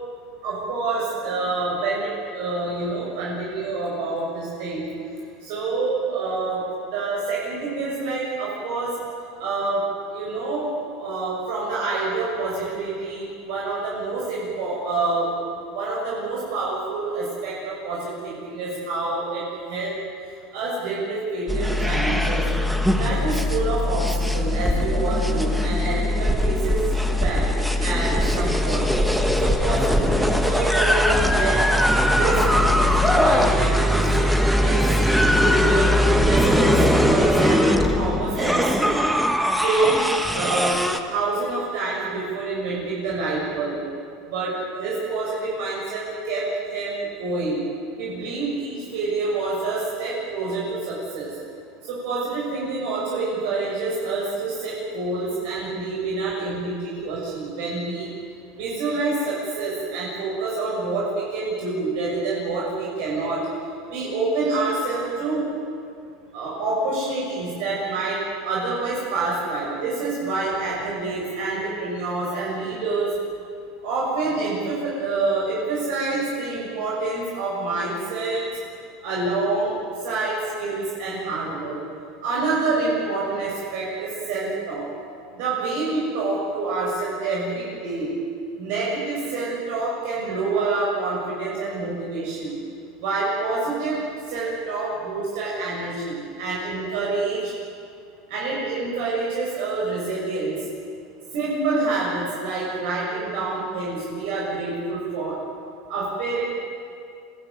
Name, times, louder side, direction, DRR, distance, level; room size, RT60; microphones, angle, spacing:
voice 1, 0.4-4.9 5.4-6.6 6.9-8.9 9.4-9.8 10.1-10.7 11.0-15.3 15.7-19.4 19.7-19.9 20.5-22.4 22.9-27.4 27.8-28.9 29.4-31.6 32.1-34.3 34.6-35.9 36.3-38.9 39.6-40.0 40.3-40.8 41.1-43.7 44.3-47.6 48.0-51.3 51.9-58.1 58.5-63.4 63.9-65.5 66.3-73.1 73.8-78.4 79.0-79.7 80.0-81.8 82.2-84.8 85.3-88.1 88.6-92.5 93.0-94.0 94.3-97.5 98.3-100.6 101.3-105.4 105.9-106.4, right 3 dB, 60° right, -5 dB, 7.1 m, -27 dB
sound 1, 21.5-41.0, left 1 dB, ahead, 1.2 m, -20 dB
27.0 x 16.0 x 9.5 m, 2.3 s
supercardioid pair, 160°, 0 cm